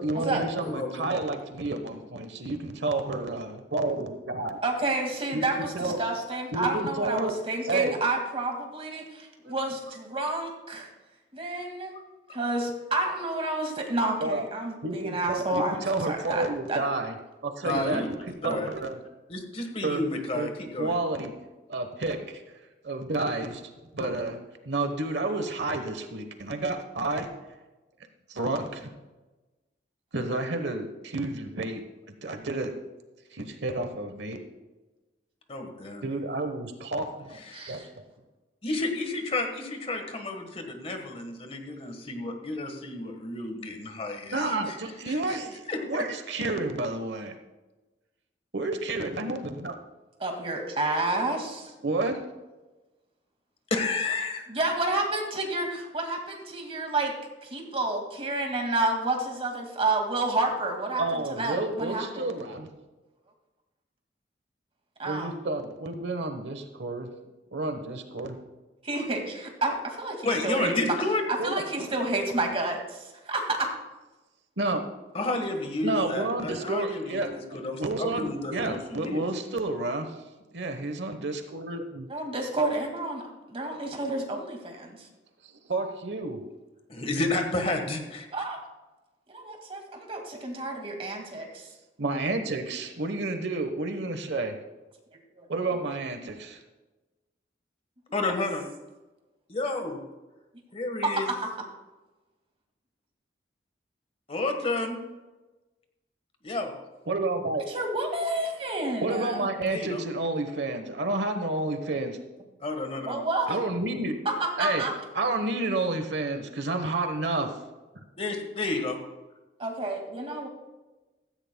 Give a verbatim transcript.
You want to hear something? Like Kaya liked to be at one point, so you can tell her. Uh, okay, see, that was disgusting. I don't know what I was thinking. I probably was drunk then, cause I don't know what I was thinking. No, okay, I'm being an asshole. I'm tell her quality will die. I'll tell you that. Just, just be you, Ricardo. Keep going. Quality uh, pick of guys, but uh, no, dude, I was high this week, and I got high, drunk. Because I had a huge vape. I did a huge hit off a vape. Oh, damn. Dude, I was coughing. You should, you should try, you should try to come over to the Netherlands, and then you're gonna see what, you're gonna see what real getting high is. Nah, you know, where's Kieran, by the way? Where's Kieran? I don't even know. Up your ass. What? Yeah, what happened to your, what happened to your, like, people, Kieran and, uh, what's his other, uh, Will Harper, what happened oh, to them? Will, what Will's happened? Still around. Um, uh, we've been on Discord. We're on Discord. He, I, I feel like he Wait, still hates my, I feel like he still hates my guts. No. I hardly ever use no, that. No, we're on Discord. Yeah, Discord. On, yeah, Will, Will's still around. Yeah, he's on Discord. They're on Discord and they're on They're on each other's OnlyFans. Fuck you. Is it that bad? Oh, you know what, Seth? I'm about sick and tired of your antics. My antics? What are you going to do? What are you going to say? What about my antics? Hold on, hold on. Yo, here he is. Autumn. Yo. What about my... It's your woman. What about my antics and OnlyFans? I don't have no OnlyFans. Oh, no, no, no. Oh, I don't need it. Hey, I don't need an OnlyFans because I'm hot enough. There, there you go. Okay, you know.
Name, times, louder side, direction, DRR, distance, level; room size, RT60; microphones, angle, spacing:
voice 1, 0.0-4.6 5.3-5.5 5.7-6.0 6.5-7.3 7.7-7.9 9.5-9.6 14.2-14.4 14.8-17.1 17.4-18.1 18.4-19.0 19.8-20.0 20.3-20.5 20.8-21.3 21.7-22.4 22.8-23.6 23.9-24.4 24.7-27.3 28.3-28.9 30.1-31.8 32.2-32.7 33.3-34.4 36.0-37.8 44.3-47.3 48.5-49.8 51.8-52.2 61.0-62.7 65.0-67.1 67.5-68.4 71.4-71.6 74.6-74.9 75.8-77.4 77.8-80.1 80.5-82.1 85.4-86.4 92.0-94.5 95.5-96.6 107.1-107.6 109.0-112.2 113.5-114.1 114.6-114.8 115.1-117.5, right 2 dB, 75° right, 7 dB, 1.1 m, -30 dB
voice 2, 0.6-1.1 17.6-18.1 18.4-18.7 19.3-21.0 35.5-36.1 37.5-37.7 38.6-44.8 45.1-45.4 45.7-46.0 53.7-54.4 70.2-71.2 75.1-77.3 77.5-79.2 86.9-88.3 98.1-98.7 99.5-100.0 100.7-101.3 104.3-105.0 106.4-106.7 109.7-110.0 112.6-113.2 118.2-119.0, left 2 dB, 35° left, 5 dB, 1.4 m, -31 dB
voice 3, 4.6-10.9 11.3-11.9 12.3-16.8 37.5-37.9 50.2-51.7 54.5-57.1 57.4-62.3 65.0-65.4 68.8-70.9 71.3-73.7 82.1-85.1 88.3-88.6 89.3-91.7 95.4-95.8 101.0-101.5 107.7-109.5 113.0-113.6 114.2-114.9 119.6-120.5, right 2 dB, 35° right, 2 dB, 2.1 m, -30 dB
16.0 x 14.0 x 2.2 m, 1.1 s
head